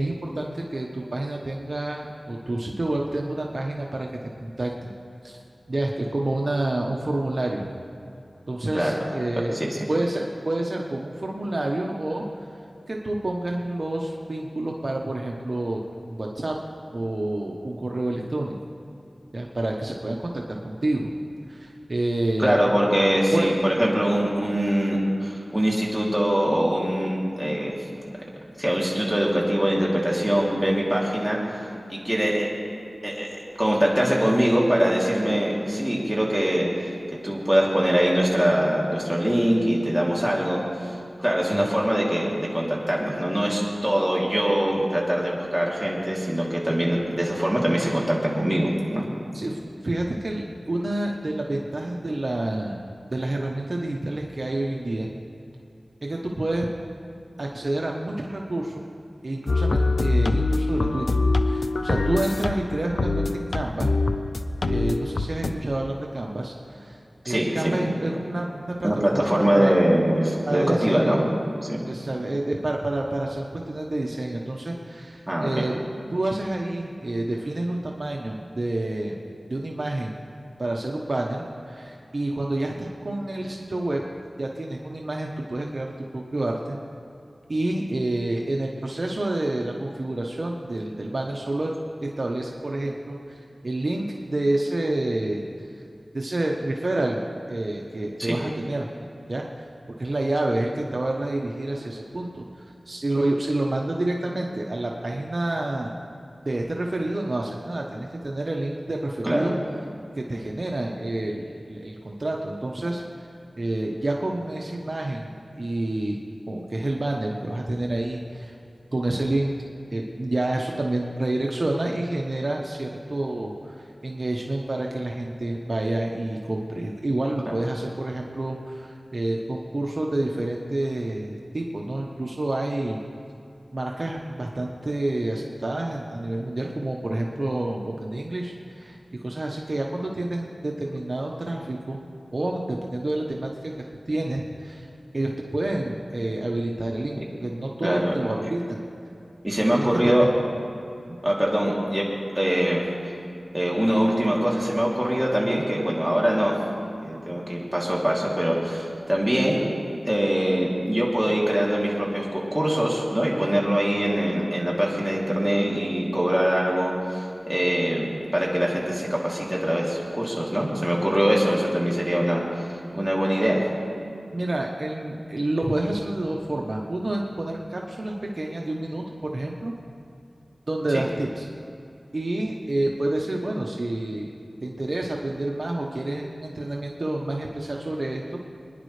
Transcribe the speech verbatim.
Es importante que tu página tenga, o tu sitio web tenga una página para que te contacten. Ya es que como una, un formulario. Entonces, claro, eh, sí, sí. Puede ser, puede ser como un formulario o que tú pongas los vínculos para, por ejemplo, WhatsApp o un correo electrónico, ¿ya? Para que se puedan contactar contigo. Eh, claro, porque si, sí, por ejemplo, un, un, un instituto o un, eh, sea un instituto educativo de interpretación ve mi página y quiere eh, contactarse conmigo para decirme, sí, quiero que, que tú puedas poner ahí nuestra, nuestro link y te damos algo. Claro, es una forma de, que, de contactarnos, ¿no? No es todo yo tratar de buscar gente, sino que también de esa forma también se contacta conmigo, ¿no? Sí, fíjate que una de las ventajas de, la, de las herramientas digitales que hay hoy en día es que tú puedes acceder a muchos recursos, incluso, eh, incluso gratuitos. O sea, tú entras y creas una cuenta en Canvas. Eh, no sé si has escuchado hablar de Canvas. Sí, Canvas sí. Es una, una plataforma, una plataforma de, de educativa, ¿no? Sí. Es para, para, para hacer cuestiones de diseño. Entonces, ah, okay. eh, tú haces ahí, eh, defines un tamaño de, de una imagen para hacer un banner, y cuando ya estás con el sitio web, ya tienes una imagen, tú puedes crear tu propio arte, y eh, en el proceso de la configuración del, del banner solo establece, por ejemplo, el link de ese de ese referral eh, que sí. vas a tener, ¿ya? Porque es la llave, es el que te va a dirigir hacia ese punto. Si lo, si lo mandas directamente a la página de este referido, no haces nada, tienes que tener el link de referido claro. que te genera eh, el, el contrato. Entonces, eh, ya con esa imagen, y, o que es el banner que vas a tener ahí, con ese link, eh, ya eso también redirecciona y genera cierto engagement para que la gente vaya y compre. Igual lo puedes hacer, por ejemplo, eh, concursos de diferentes tipos, ¿no? Incluso hay marcas bastante aceptadas a nivel mundial, como por ejemplo Open English y cosas así, que ya cuando tienes determinado tráfico, o dependiendo de la temática que tú tienes, ellos te pueden eh, habilitar el link, porque no todo claro. te lo habilitan. Y se me ha ocurrido, ah, perdón, eh, Eh, una última cosa, se me ha ocurrido también que, bueno, ahora no, tengo que ir paso a paso, pero también eh, yo puedo ir creando mis propios cursos, ¿no? Y ponerlo ahí en, en, en la página de internet y cobrar algo eh, para que la gente se capacite a través de sus cursos, ¿no? Se me ocurrió eso, eso también sería una, una buena idea. Mira, el, el, lo puedes hacer de dos formas. Uno es poner cápsulas pequeñas de un minuto, por ejemplo, donde sí. das tips. Y eh, puedes decir, bueno, si te interesa aprender más o quieres un entrenamiento más especial sobre esto,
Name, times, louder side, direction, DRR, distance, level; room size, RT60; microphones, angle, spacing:
voice 1, 0.0-4.1 4.4-4.9 5.2-5.4 5.7-7.7 8.5-9.6 9.9-12.6 12.9-16.5 16.9-18.6 19.3-21.1 21.5-22.7 23.3-23.5 41.5-41.7 49.3-52.8 53.1-55.1 56.0-56.7 57.4-58.8 59.2-63.9 64.6-67.0 67.3-69.8 70.5-71.2 71.8-75.8 76.1-79.2 79.5-80.2 80.6-84.0 84.4-86.8 87.5-93.4 93.6-95.4 95.8-95.9 96.1-97.2 97.5-98.9 99.3-99.5 100.0-102.5 102.9-105.9 106.4-109.5 110.2-113.3 113.6-116.2 116.5-118.5 118.9-119.5 119.9-133.0 133.7-142.0 142.3-143.7 144.1-144.9 145.1-148.8 149.7-150.3 174.3-179.0 179.3-179.7 180.7-181.5 182.1-184.3 184.6-188.4, right 1 dB, 55° right, 0 dB, 1.1 m, -28 dB
voice 2, 22.4-27.7 28.6-31.4 31.9-32.5 33.0-36.7 37.2-40.6 41.2-49.0 67.2-67.8 68.8-71.2 71.6-71.8 75.3-75.6 98.2-98.4 109.2-109.5 127.5-127.6 147.8-148.1 149.4-150.3 151.2-152.1 152.3-152.9 153.5-156.6 157.0-159.7 160.1-167.2 167.5-172.4 172.9-173.7 180.9-181.0, equal, 10° right, -4 dB, 3.0 m, -23 dB
sound 1, 59.5-65.5, left 3 dB, 75° left, 0.5 m, -24 dB
23.5 x 10.5 x 3.3 m, 2.6 s
wide cardioid pair, 45°, 0 cm